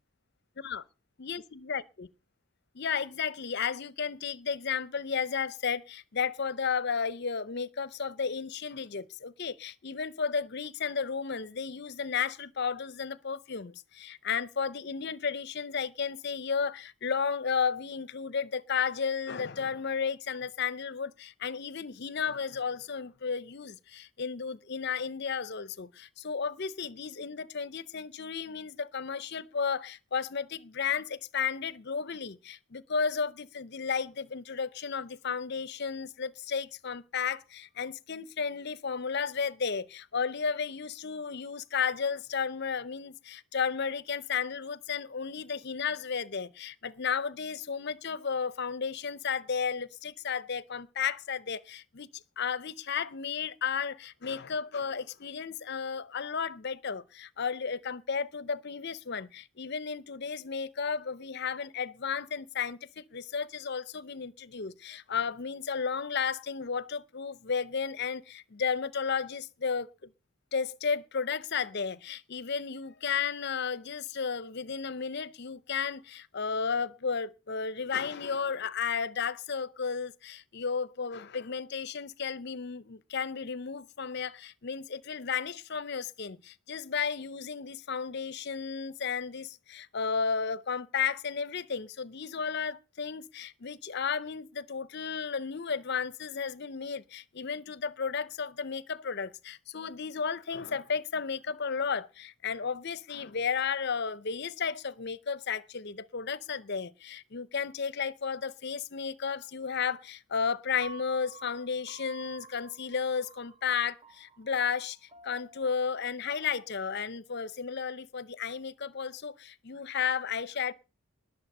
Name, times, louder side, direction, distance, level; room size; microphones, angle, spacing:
voice 1, 1.2-2.1 2.7-70.1 70.5-120.7, left 6 dB, 50° left, 0.6 m, -33 dB
Piano, 110.8-117.0, right 3 dB, 30° right, 1.1 m, -52 dB
20.0 x 7.2 x 5.4 m
head